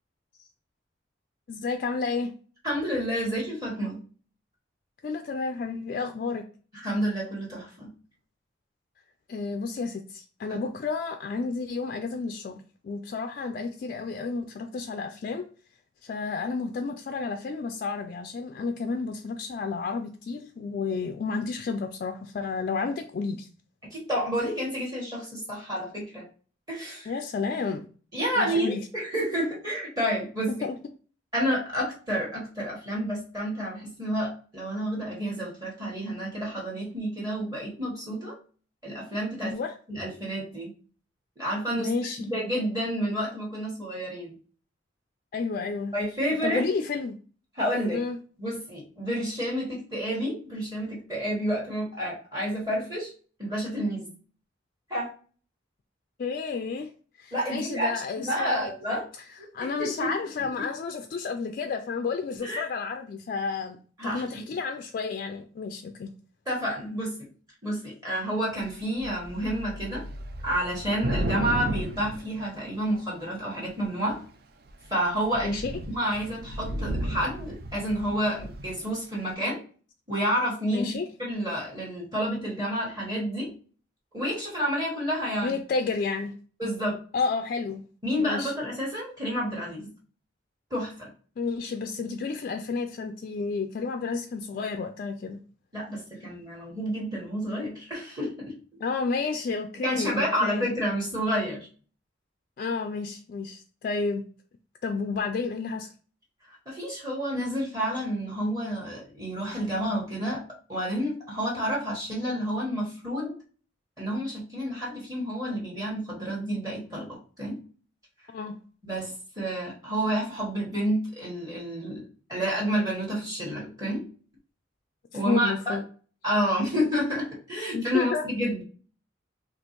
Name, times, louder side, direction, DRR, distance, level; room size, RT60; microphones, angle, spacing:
voice 1, 1.5-2.3 5.0-6.4 9.3-15.5 16.0-23.5 27.1-27.9 28.4-28.8 30.6-30.8 39.4-39.7 41.8-42.3 45.3-45.9 46.4-47.2 47.9-48.2 56.2-56.9 57.2-58.7 59.5-66.1 71.4-71.5 75.4-75.7 80.7-81.0 85.4-86.3 87.1-87.8 88.2-88.5 91.4-95.4 98.8-100.7 102.6-104.2 104.8-105.9 118.3-118.6 125.1-125.8 127.7-128.2, left 4 dB, 50° left, 6 dB, 0.3 m, -31 dB
voice 2, 2.6-4.0 6.7-7.9 10.5-10.6 23.9-26.2 26.7-27.2 28.1-30.5 31.3-38.3 38.8-39.5 39.9-40.7 41.4-41.9 42.3-44.3 45.9-46.6 47.6-48.0 48.4-53.1 53.4-54.1 54.9-55.1 57.3-59.1 59.8-60.1 60.4-60.5 62.4-62.7 64.0-64.4 66.5-67.2 67.6-70.0 70.4-74.2 74.9-75.6 75.9-79.6 80.1-83.5 84.1-85.6 86.6-87.0 88.0-89.9 90.7-91.1 95.7-98.6 99.8-101.7 106.6-110.4 110.7-113.3 114.0-117.6 118.8-124.0 125.1-125.8 126.2-128.6, equal, 20° right, -5 dB, 1.3 m, -29 dB
Thunder / Rain, 68.6-68.7 69.0-73.1 73.8-74.3 74.7-74.8 75.1-78.9, right 1 dB, 55° right, 0.5 m, -34 dB
4.3 x 2.8 x 2.9 m, 0.40 s
head